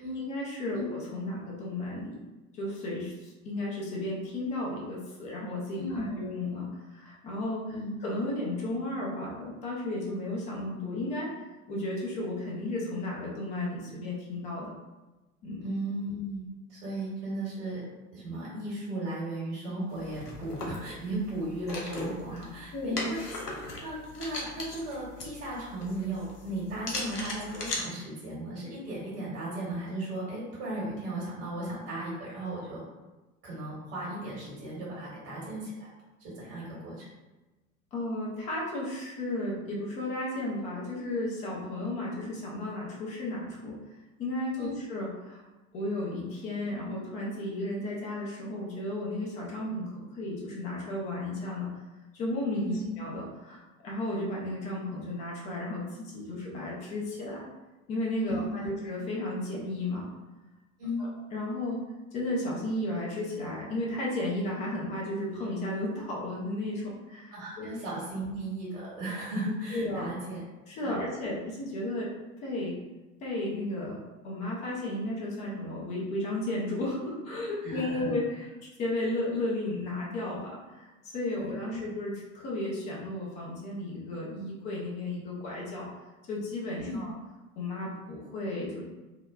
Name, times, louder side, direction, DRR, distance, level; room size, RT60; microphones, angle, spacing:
voice 1, 0.0-2.2 2.5-11.3 11.7-14.7 15.4-15.6 22.3-22.4 22.7-22.9 37.9-43.8 44.2-45.4 45.7-51.7 52.1-57.4 57.9-60.0 61.0-61.8 62.1-67.7 69.7-70.1 70.7-72.1 72.4-72.8 73.2-74.0 74.2-85.9 86.3-87.1 87.6-88.8, left 1 dB, 15° left, -3 dB, 0.3 m, -34 dB
voice 2, 5.7-6.1 7.7-7.9 15.6-17.8 18.1-23.2 23.8-32.8 33.4-35.9 36.2-37.1 44.6-44.8 52.6-52.9 58.2-58.7 60.8-61.0 67.3-70.4 70.8-71.0 77.6-78.1 81.3-81.9 86.7-87.0, right 1 dB, 60° right, -6 dB, 1.1 m, -36 dB
sound 1, 19.9-27.8, left 2 dB, 85° left, 0.7 m, -39 dB
3.5 x 2.2 x 2.2 m, 1.1 s
figure-of-eight pair, 85°, 46 cm